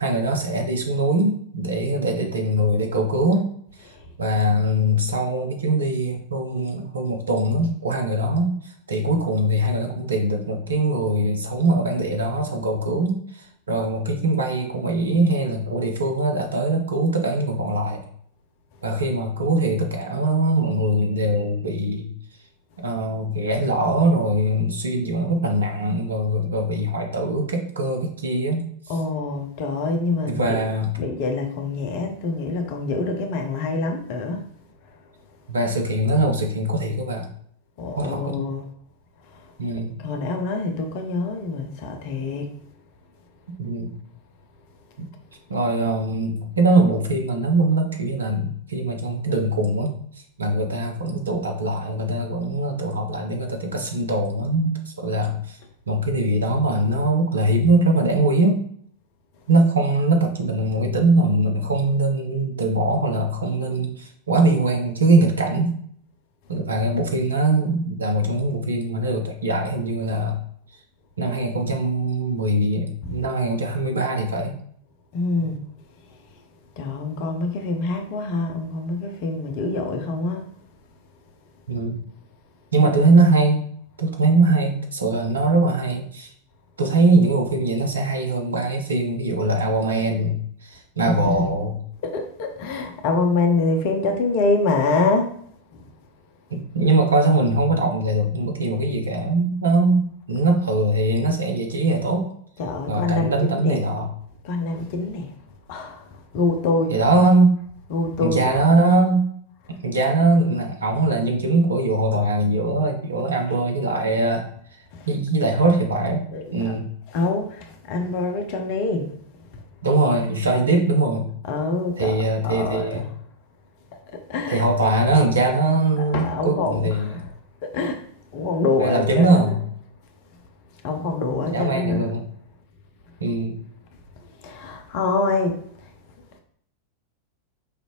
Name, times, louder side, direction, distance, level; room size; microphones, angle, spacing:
voice 1, 0.0-3.5 4.2-8.5 8.9-13.2 13.7-18.0 18.8-22.1 22.8-28.6 30.2-30.9 35.5-37.3 38.0-38.4 39.6-40.0 43.6-43.9 45.0-45.1 45.5-49.9 50.4-55.6 55.9-58.6 59.5-65.7 66.5-70.4 71.2-74.5 81.7-82.0 82.7-83.6 84.0-86.3 86.8-91.7 96.5-102.3 102.9-104.1 106.9-107.6 108.2-109.3 109.7-114.4 115.1-116.9 119.8-121.3 122.0-123.0 124.5-127.2 128.8-129.6 131.4-132.2 133.2-133.6, right 2 dB, 70° right, 0.7 m, -21 dB
voice 2, 28.9-30.6 31.0-34.5 37.8-38.6 39.2-39.5 40.0-42.5 73.0-73.2 75.1-75.6 76.1-76.2 76.8-80.5 91.1-91.5 92.0-95.3 95.7-95.9 102.6-103.8 104.4-105.3 105.7-106.9 107.9-108.7 113.5-113.6 114.9-115.1 116.3-116.7 117.1-119.1 119.4-119.6 121.4-122.2 122.4-123.1 123.9-124.6 126.0-127.3 127.6-128.0 128.3-129.6 130.8-132.1 134.2-135.9, left 3 dB, 45° left, 0.6 m, -25 dB
4.9 x 2.6 x 3.0 m
figure-of-eight pair, 90°, 0 cm